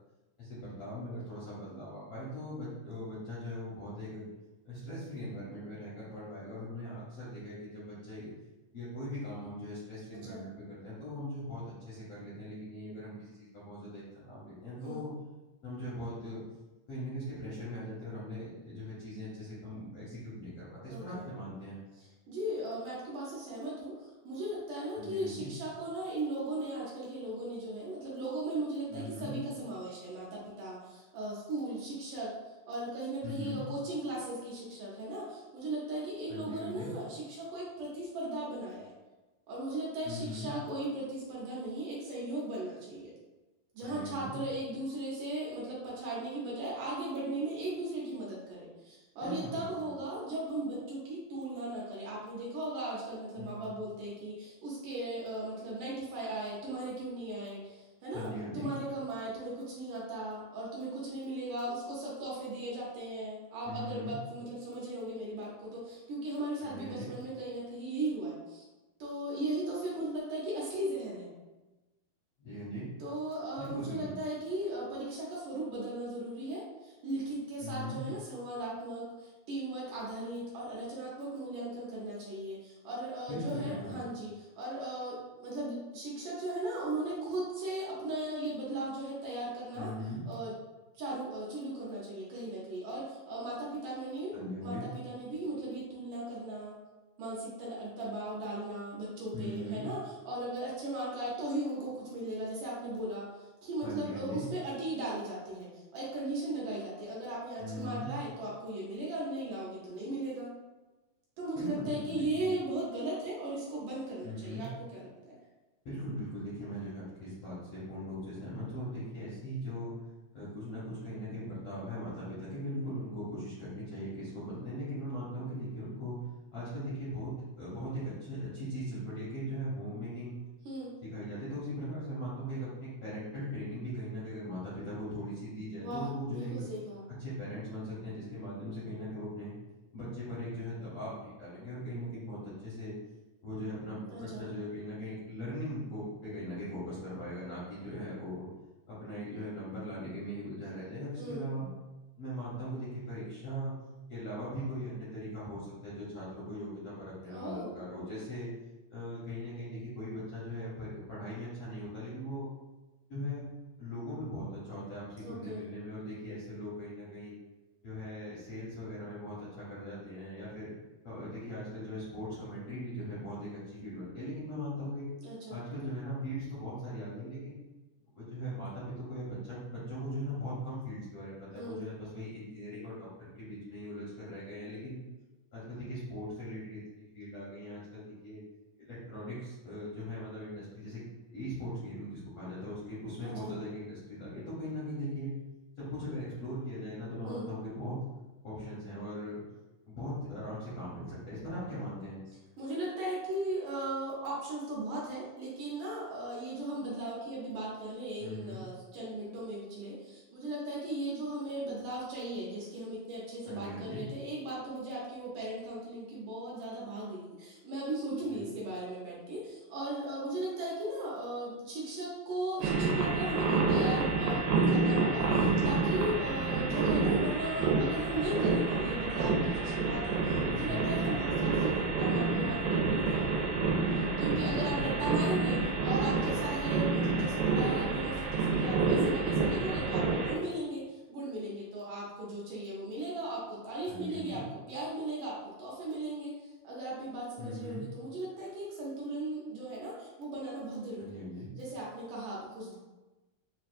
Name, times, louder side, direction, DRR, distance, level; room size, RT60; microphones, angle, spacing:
voice 1, 0.4-4.3 4.6-8.3 8.7-15.1 15.6-16.4 16.9-21.8 24.9-25.5 28.9-29.4 33.2-33.7 36.3-36.9 40.0-40.5 43.8-44.4 49.2-49.9 53.4-53.7 58.1-58.7 63.6-64.2 66.6-67.1 72.4-72.9 73.6-74.1 77.6-78.0 83.3-84.0 89.7-90.2 94.3-94.9 99.3-99.9 103.8-104.4 107.6-108.1 111.5-112.5 114.2-114.7 115.8-119.9 120.3-126.2 126.5-130.4 131.1-136.7 137.1-139.5 139.9-142.9 143.4-148.5 148.9-151.7 152.1-153.7 154.1-158.5 158.9-162.5 163.1-163.4 163.8-167.3 167.8-170.7 171.0-175.1 175.5-177.6 178.1-185.0 185.5-188.4 188.8-191.0 191.3-195.3 195.8-198.0 198.4-199.4 199.8-202.2 208.2-208.6 213.5-214.0 218.3-218.4 226.1-226.5 230.4-231.0 234.5-235.1 239.3-239.9 243.9-244.4 247.4-247.8 251.0-251.5, equal, 75° left, -9 dB, 1.4 m, -40 dB
voice 2, 20.9-21.3 22.0-32.3 32.7-38.9 39.5-43.1 43.7-68.6 69.0-71.3 73.0-89.9 90.3-90.5 91.0-96.8 97.2-110.5 111.4-115.4 130.7-130.9 135.8-137.0 144.1-144.4 151.2-151.4 157.3-157.7 165.2-165.6 175.2-175.6 181.5-181.8 193.2-193.5 197.3-197.5 202.6-251.2 251.6-252.7, right 1 dB, 70° right, -5 dB, 2.1 m, -37 dB
sound 1, 222.6-240.3, right 4 dB, 90° right, 2.4 m, -29 dB
6.5 x 2.2 x 2.5 m, 1.1 s
omnidirectional pair, 4.2 m